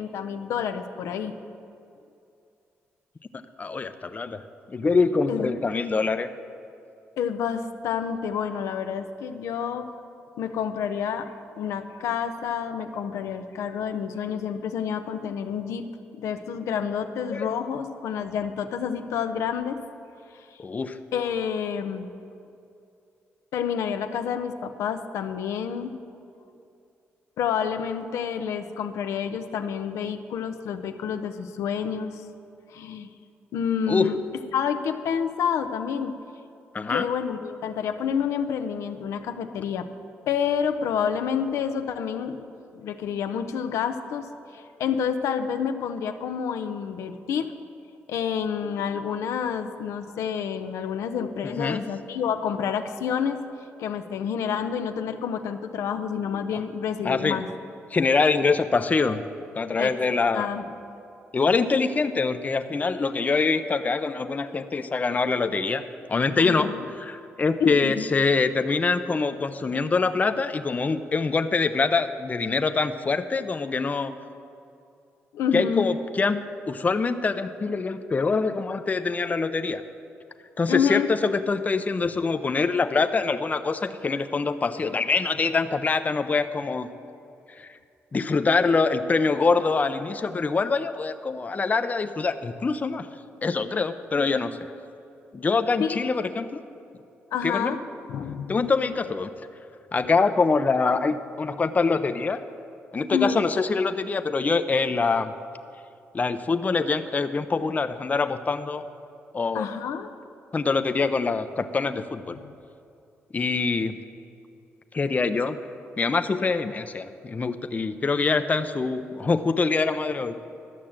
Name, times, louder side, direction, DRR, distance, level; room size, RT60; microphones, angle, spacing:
voice 1, 0.0-1.3 5.3-5.5 7.2-9.9 10.4-15.8 16.1-19.8 21.1-22.1 23.5-26.0 27.4-32.2 32.7-33.1 33.5-34.2 34.5-36.1 36.9-39.9 40.3-42.4 42.7-44.3 44.5-47.5 48.1-53.4 53.8-57.5 59.8-59.9 60.3-60.6 66.4-66.9 67.6-68.1 75.3-75.9 80.7-81.1 94.2-94.4 95.8-96.0 97.3-97.8 98.1-98.6 103.1-103.4 109.5-110.1 112.3-112.5, left 7 dB, 85° left, 7 dB, 0.6 m, -28 dB
voice 2, 3.3-4.4 4.7-6.3 17.3-17.5 20.6-21.0 33.9-34.1 36.7-37.1 51.4-51.8 57.0-57.4 57.9-59.2 59.6-60.5 61.3-65.8 66.1-66.7 67.0-74.1 75.5-79.8 80.6-86.9 87.6-87.7 88.1-93.1 93.4-94.7 95.3-96.6 97.4-97.7 98.5-99.3 99.9-102.4 102.9-105.3 106.1-108.8 109.3-109.7 110.5-112.3 113.3-114.0 114.9-115.6 116.0-120.4, left 4 dB, 30° left, 9 dB, 0.6 m, -24 dB
12.5 x 6.3 x 8.7 m, 2.6 s
cardioid pair, 75°, 5 cm